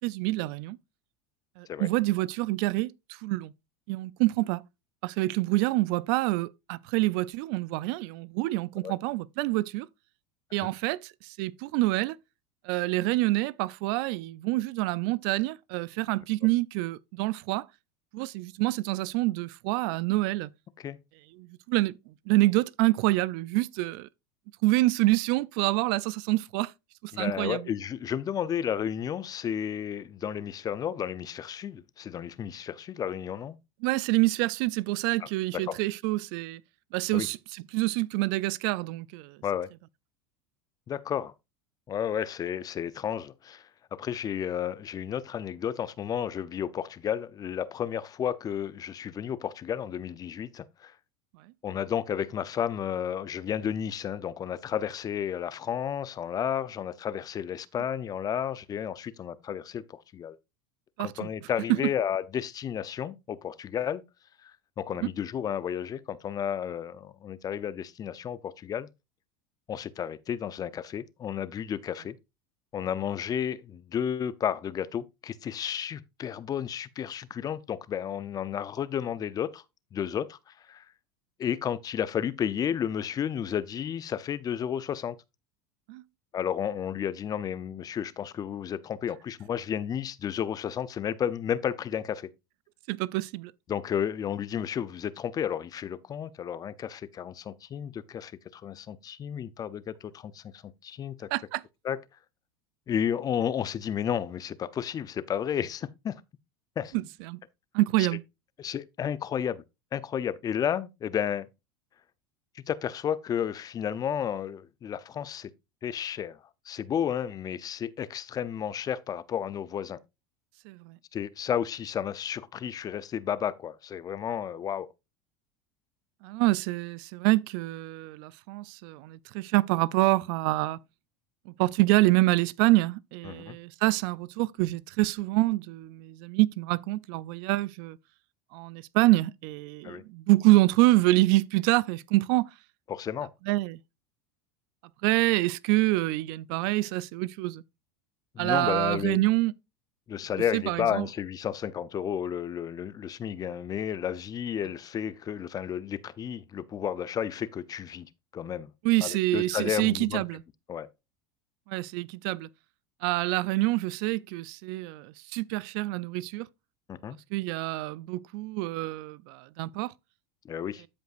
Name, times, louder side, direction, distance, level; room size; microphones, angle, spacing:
voice 1, 0.0-0.8 1.6-3.5 3.9-4.6 5.0-9.9 10.5-12.2 12.6-17.7 18.1-20.5 21.4-21.9 22.3-24.1 24.6-26.7 27.0-27.7 33.8-36.6 36.9-39.4 61.0-61.3 61.7-61.8 65.0-65.1 85.9-86.0 92.9-93.5 101.3-101.6 106.9-107.4 107.7-108.2 120.7-121.0 126.2-130.8 131.5-138.0 138.5-142.5 143.5-143.8 145.0-147.6 148.4-149.5 150.5-151.1 158.8-160.4 161.7-162.5 163.0-166.5 167.3-169.9, right 19 dB, 65° right, 0.4 m, -26 dB
voice 2, 27.1-33.6 35.2-35.3 35.7-35.8 37.1-37.3 39.4-39.7 40.9-41.3 41.9-43.7 44.0-50.9 51.6-60.4 61.0-64.0 64.4-64.5 64.8-68.9 69.7-72.2 72.7-79.6 79.9-80.8 81.4-85.2 86.3-92.3 93.7-101.3 101.8-102.0 102.9-106.1 106.8-106.9 108.0-108.1 108.6-109.6 109.9-111.5 112.6-115.5 115.8-116.4 116.7-120.0 121.1-124.9 133.2-133.6 139.8-140.0 142.9-143.3 148.3-149.3 150.1-158.1 158.3-158.7 159.0-160.2 160.7-160.9 166.9-167.2 170.4-170.8, left 9 dB, 30° left, 0.6 m, -32 dB
13.0 x 5.2 x 2.5 m
supercardioid pair, 110°, 13 cm